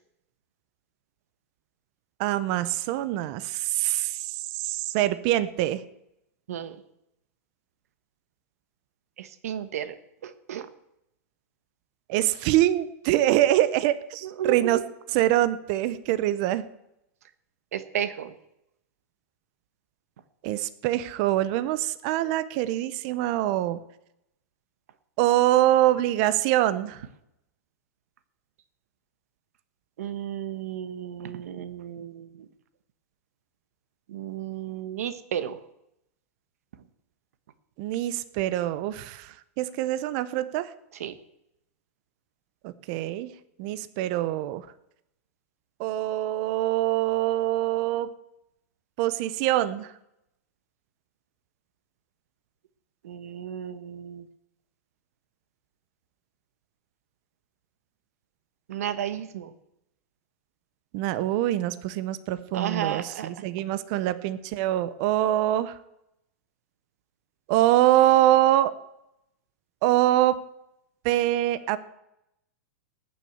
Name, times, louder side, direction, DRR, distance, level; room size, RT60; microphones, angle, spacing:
voice 1, 2.2-5.8 12.1-14.8 15.1-16.6 20.4-23.8 25.2-27.0 37.8-40.7 42.6-43.3 43.6-44.7 45.8-48.1 49.0-49.9 60.9-65.7 67.5-68.7 69.8-70.4 71.0-71.8, right 14 dB, 30° right, 14 dB, 0.6 m, -24 dB
voice 2, 9.2-9.9 10.2-10.7 14.2-14.8 17.7-18.3 30.0-32.4 34.1-35.6 41.0-41.1 53.0-54.3 58.7-59.5 62.5-63.3, right 10 dB, 65° right, 12 dB, 1.2 m, -33 dB
18.5 x 6.3 x 7.9 m, 0.84 s
supercardioid pair, 180°, 9 cm